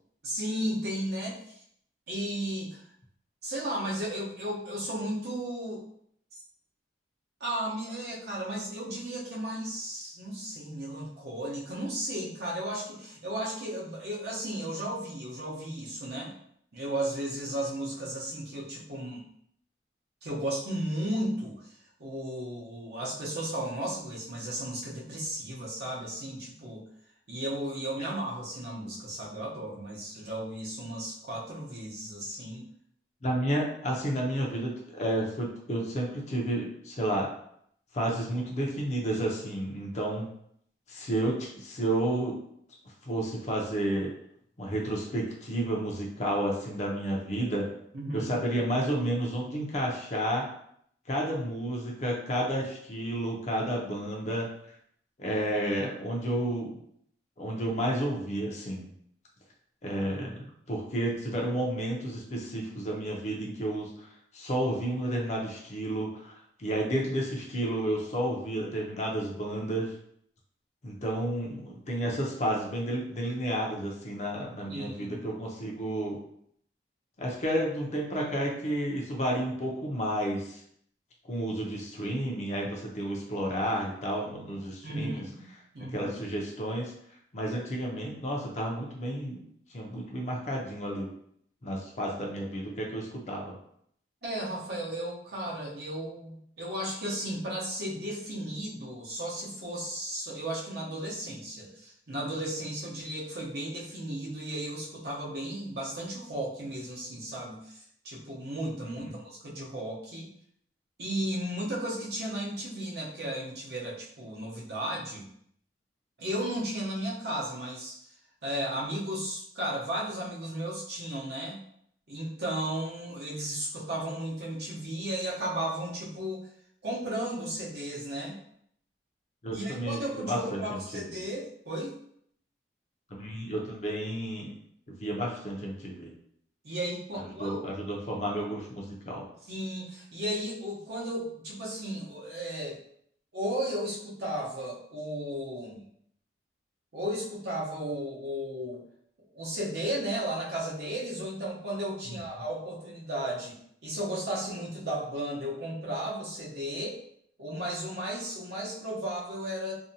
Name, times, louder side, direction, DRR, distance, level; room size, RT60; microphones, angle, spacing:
voice 1, 0.2-1.4 2.1-2.8 3.4-5.8 6.3-6.4 7.4-16.3 16.7-19.3 20.2-21.7 22.0-26.8 27.3-32.6 47.9-48.3 74.6-75.2 84.8-85.4 85.7-86.1 94.2-107.7 108.0-110.3 111.0-115.2 116.2-118.0 118.4-121.6 122.1-126.5 126.8-128.4 129.5-131.9 136.6-137.6 139.5-142.8 143.3-145.8 146.9-148.8 149.3-157.0 157.4-159.7, right 1 dB, 60° right, -4 dB, 0.7 m, -34 dB
voice 2, 33.2-37.3 37.9-40.3 40.9-42.3 43.0-44.1 44.6-47.7 48.1-50.5 51.1-54.5 55.2-56.8 57.4-58.9 59.8-64.1 64.3-66.3 66.6-69.9 70.8-76.2 77.2-80.6 81.2-85.2 85.9-86.9 87.3-89.4 89.7-91.1 91.6-93.5 109.0-109.2 129.4-130.6 130.9-131.2 133.1-134.5 134.9-136.1 137.4-139.3, right 1 dB, 40° left, -1 dB, 0.6 m, -31 dB
2.7 x 2.2 x 2.7 m, 0.68 s
head